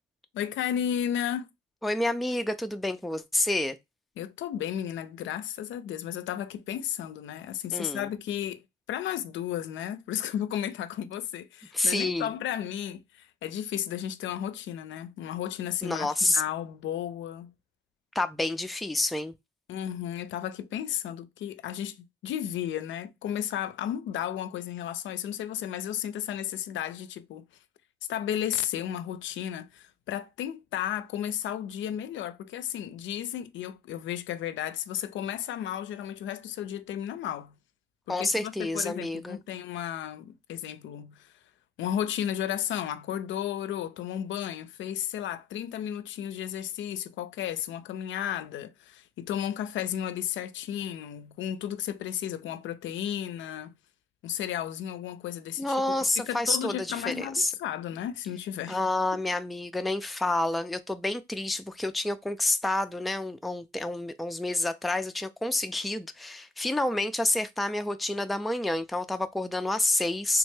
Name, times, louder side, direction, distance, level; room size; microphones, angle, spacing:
voice 1, 0.3-1.5 4.2-8.6 8.9-16.1 16.3-17.5 19.7-27.5 28.1-37.5 38.1-41.3 41.8-53.7 54.2-58.8, left 10 dB, 75° left, 0.4 m, -33 dB
voice 2, 1.8-3.8 7.7-8.1 11.7-12.3 15.8-16.4 18.2-19.3 38.1-39.4 55.6-57.5 58.7-70.4, left 2 dB, ahead, 0.3 m, -28 dB
3.4 x 2.1 x 3.1 m
cardioid pair, 90°, 20 cm